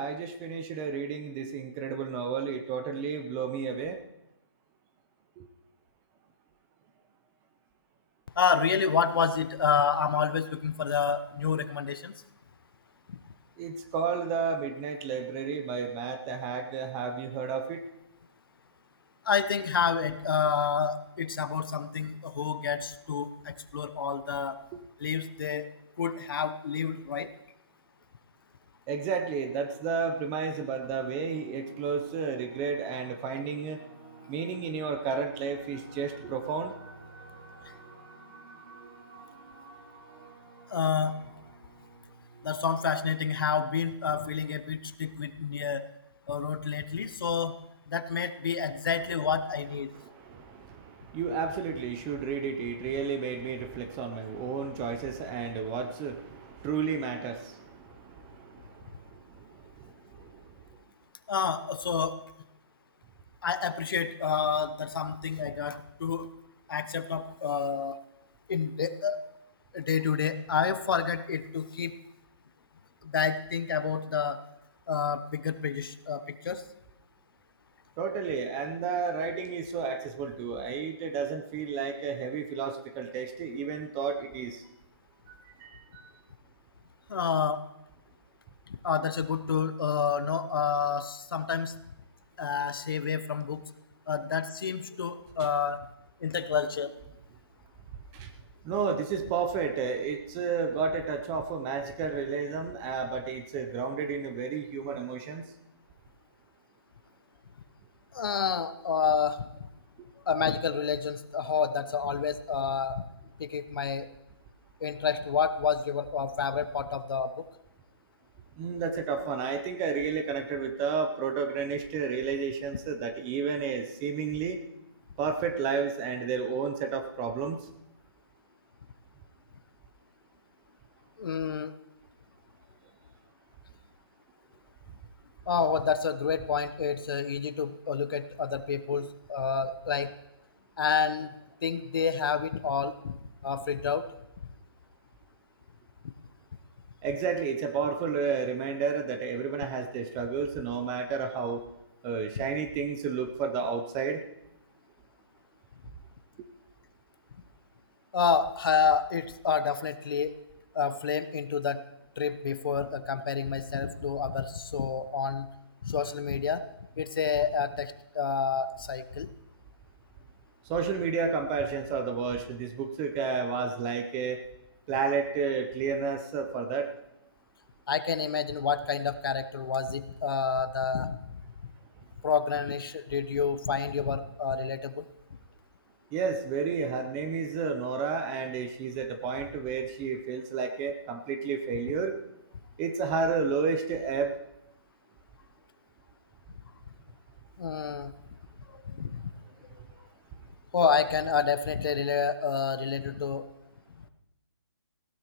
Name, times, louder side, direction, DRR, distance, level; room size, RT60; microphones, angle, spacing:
voice 1, 0.0-4.0 5.4-5.5 13.6-17.8 24.7-24.8 28.9-33.8 34.3-36.7 49.9-59.9 60.2-60.4 78.0-84.6 85.6-85.8 98.1-98.3 98.6-105.4 118.6-124.6 125.2-127.6 147.0-151.6 152.0-154.2 170.7-174.4 174.9-176.9 186.1-192.2 192.8-194.3, right 5 dB, 15° right, 8 dB, 0.6 m, -31 dB
voice 2, 8.4-12.1 13.1-13.2 19.3-24.6 25.0-25.7 26.0-27.3 40.7-41.2 42.4-45.8 46.3-47.5 47.9-49.9 61.3-62.2 63.4-66.3 66.7-68.0 68.5-69.2 69.7-71.9 73.0-74.4 74.9-76.6 87.1-87.6 88.8-91.7 92.4-93.6 94.1-95.8 96.2-96.9 108.1-109.5 110.3-113.0 113.4-114.1 114.8-117.4 131.2-131.7 135.5-140.1 140.8-141.3 141.6-144.1 158.1-160.3 160.7-161.8 162.2-165.5 165.8-166.6 167.0-169.3 177.9-181.2 182.2-185.0 197.6-198.1 198.8-199.3 200.7-203.5, left 6 dB, 55° left, 13 dB, 0.9 m, -29 dB
sound 1, 28.9-44.3, right 3 dB, 35° right, 4.5 m, -51 dB
19.5 x 16.0 x 3.0 m, 0.88 s
hypercardioid pair, 160°, 14 cm